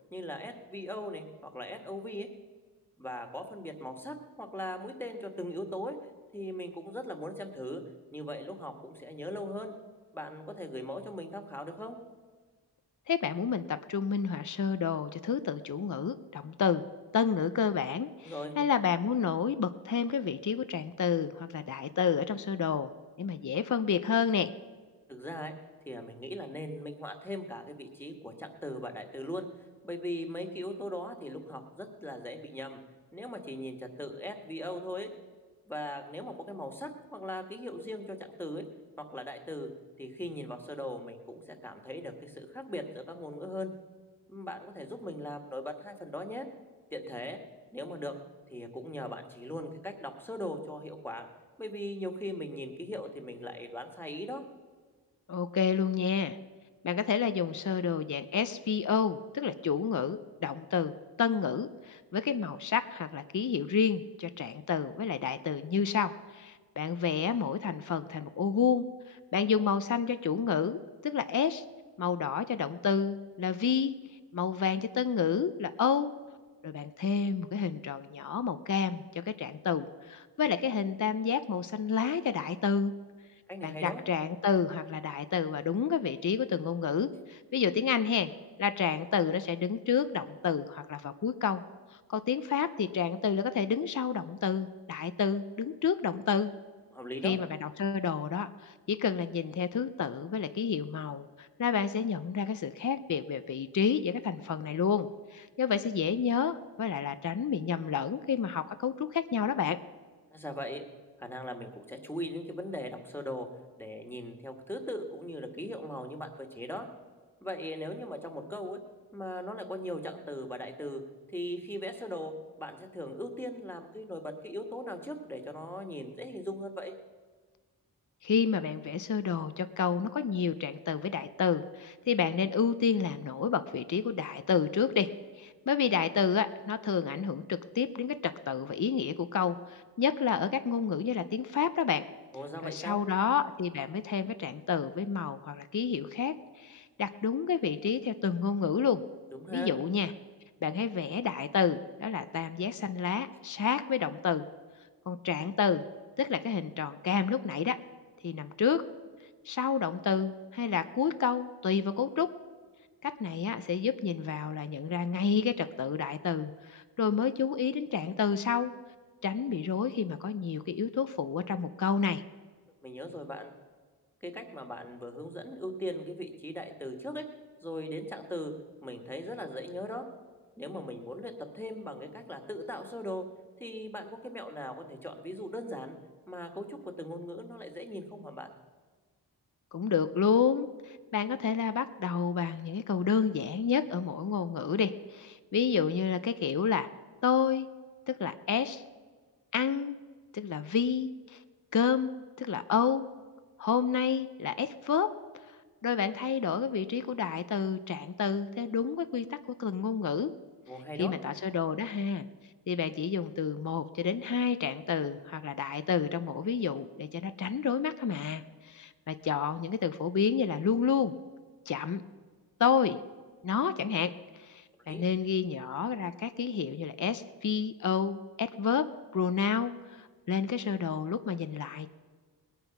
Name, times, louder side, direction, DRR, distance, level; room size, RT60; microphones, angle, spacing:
voice 1, 0.1-2.3 3.0-6.0 6.3-7.8 8.1-9.8 10.1-12.0 18.2-18.6 25.1-25.5 25.9-29.5 29.8-32.8 33.1-35.1 35.7-38.6 39.0-39.7 40.0-43.7 44.3-46.5 46.9-47.4 47.7-48.2 48.5-51.3 51.6-54.4 83.5-84.0 96.9-97.4 110.3-110.8 111.2-113.5 113.8-116.9 117.4-118.8 119.1-121.0 121.3-126.9 142.3-143.0 149.3-149.7 172.8-173.5 174.2-177.3 177.6-178.5 178.8-180.0 180.6-183.3 183.6-185.9 186.3-188.5 210.7-211.1 224.9-225.0, left 1 dB, 5° left, 5 dB, 1.8 m, -39 dB
voice 2, 13.1-16.8 17.1-22.9 23.2-24.5 55.3-56.4 56.8-71.6 72.0-73.9 74.3-76.1 76.6-82.9 83.6-88.3 88.6-91.6 92.1-96.5 97.2-109.8 128.2-135.1 135.4-142.0 142.6-149.0 149.5-150.1 150.6-154.4 155.1-155.8 156.2-157.8 158.2-158.8 159.5-162.3 163.0-168.7 169.2-172.2 189.7-196.9 197.2-197.7 198.1-198.8 199.5-200.0 200.3-201.4 201.7-202.1 202.4-203.1 203.6-205.1 205.8-210.3 211.0-212.3 212.7-221.1 221.7-222.0 222.6-223.0 223.4-224.1 224.4-228.9 229.1-231.9, left 7 dB, 50° left, 12 dB, 0.6 m, -30 dB
20.0 x 9.1 x 5.9 m, 1.5 s
wide cardioid pair, 55°, 39 cm